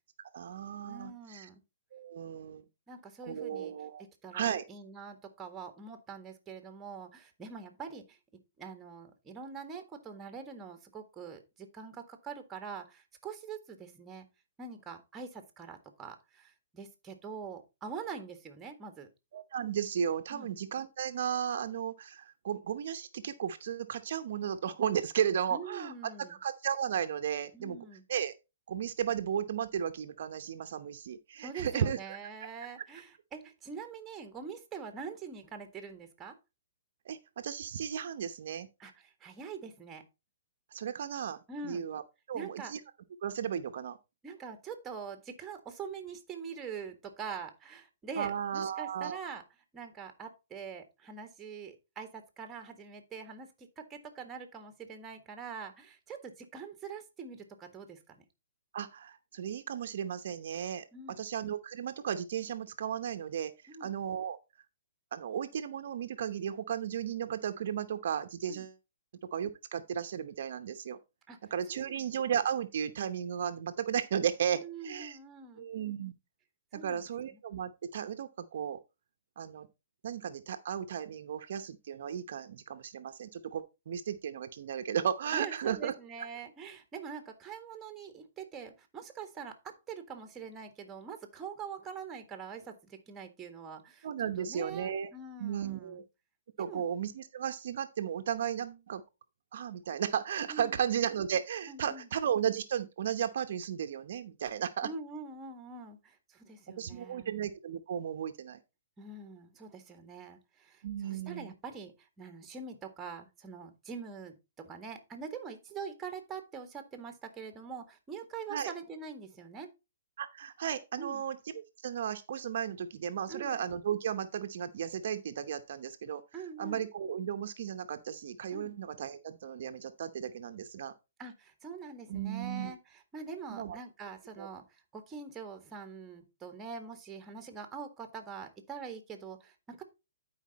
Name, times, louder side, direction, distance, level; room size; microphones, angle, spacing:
voice 1, 0.3-1.5 1.9-2.6 3.3-4.0 4.3-4.6 19.3-25.9 26.3-28.3 28.7-32.0 37.0-38.7 40.7-41.4 41.6-42.0 42.3-42.8 43.2-44.0 48.2-49.2 58.7-63.5 63.8-64.4 65.1-68.8 69.3-71.0 71.5-75.2 75.6-76.1 76.7-78.8 79.4-79.7 80.0-85.9 94.0-95.1 95.4-96.0 96.6-99.0 99.5-104.9 106.8-108.6 110.8-111.5 118.5-118.7 120.2-126.2 126.6-130.9 132.1-132.7 133.5-133.8 134.4-134.5, right 8 dB, 60° right, 0.9 m, -34 dB
voice 2, 0.9-1.6 2.9-3.7 4.2-8.2 8.6-14.3 14.6-19.1 20.3-20.6 25.5-26.4 27.5-28.0 31.4-36.4 38.8-40.0 41.5-41.9 42.3-42.7 44.2-49.4 49.7-58.2 60.9-61.2 63.7-64.0 68.5-68.7 71.3-72.1 74.5-75.7 76.7-77.4 85.3-96.0 96.6-96.8 100.5-100.8 101.7-102.1 104.8-107.3 109.0-119.7 121.0-121.2 123.3-123.6 126.3-126.9 128.5-128.7 131.2-139.8, right 5 dB, 15° right, 1.6 m, -44 dB
11.5 x 4.9 x 4.1 m
hypercardioid pair, 140°, 0 cm